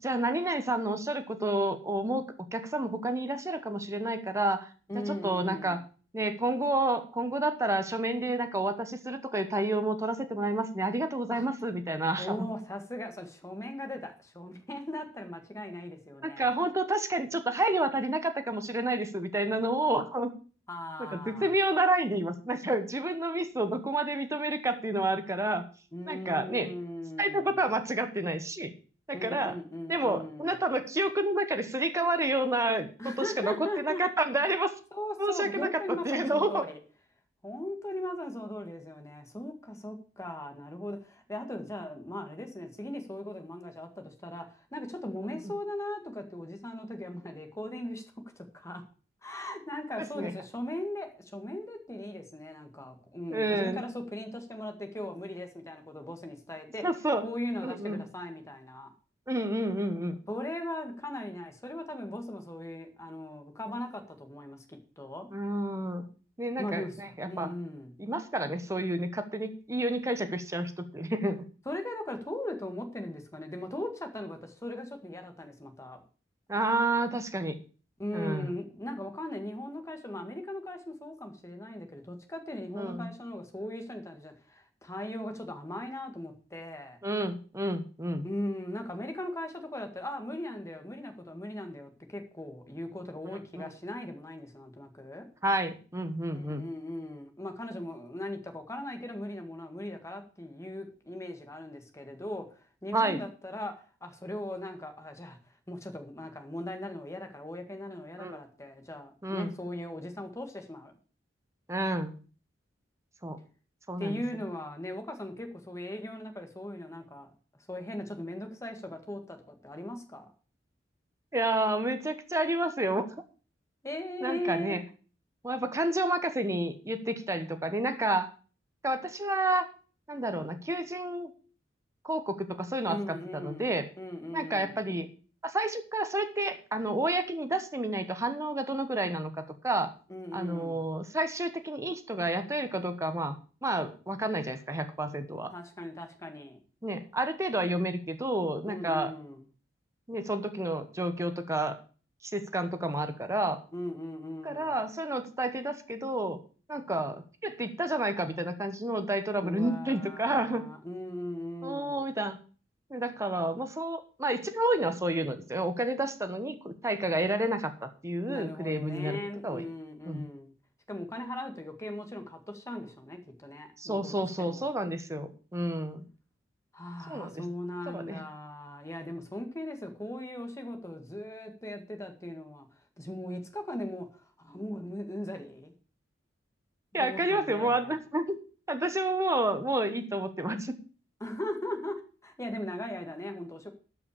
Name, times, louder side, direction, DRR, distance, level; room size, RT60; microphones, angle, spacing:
voice 1, 0.0-4.7 4.9-5.8 6.1-12.5 16.2-20.3 21.0-25.6 26.1-26.7 27.2-28.7 29.1-29.5 29.9-34.7 35.2-36.7 50.1-50.3 53.3-53.9 56.8-57.3 57.6-58.0 59.3-60.2 65.3-66.1 66.4-67.5 68.0-71.4 76.5-77.6 78.1-78.5 82.7-83.1 87.0-88.3 93.6-93.7 95.4-96.7 102.9-103.2 108.2-108.4 109.2-109.5 111.7-112.1 113.2-113.4 113.9-114.2 121.3-123.0 124.2-124.8 125.4-128.3 128.8-129.7 130.1-131.3 132.0-133.9 134.3-135.1 135.4-139.9 140.3-145.5 146.8-149.1 150.1-151.8 152.2-153.6 154.4-156.4 156.7-160.7 161.6-162.4 162.9-169.6 170.1-170.3 173.8-176.0 177.1-177.5 177.9-178.2 186.9-188.4 188.7-190.8, right 1 dB, 15° right, 9 dB, 1.1 m, -30 dB
voice 2, 4.9-5.8 11.3-11.4 12.2-16.5 20.7-21.5 25.9-27.5 29.1-30.6 33.0-34.0 34.9-36.8 37.4-48.0 48.3-48.8 49.2-56.8 57.2-58.9 60.3-65.3 66.6-67.0 67.3-67.9 71.6-76.0 78.0-87.0 88.2-95.3 96.3-102.4 102.8-103.7 104.0-105.4 105.7-110.9 114.0-117.3 117.7-120.3 123.8-124.8 132.9-134.7 140.1-140.8 145.5-146.6 148.7-149.4 153.7-154.8 159.4-162.0 168.2-170.5 170.9-174.7 176.7-182.7 183.0-184.1 184.4-185.7 186.9-187.9 191.2-193.7, left 1 dB, 15° left, 6 dB, 1.8 m, -39 dB
12.5 x 5.8 x 6.7 m, 0.38 s
head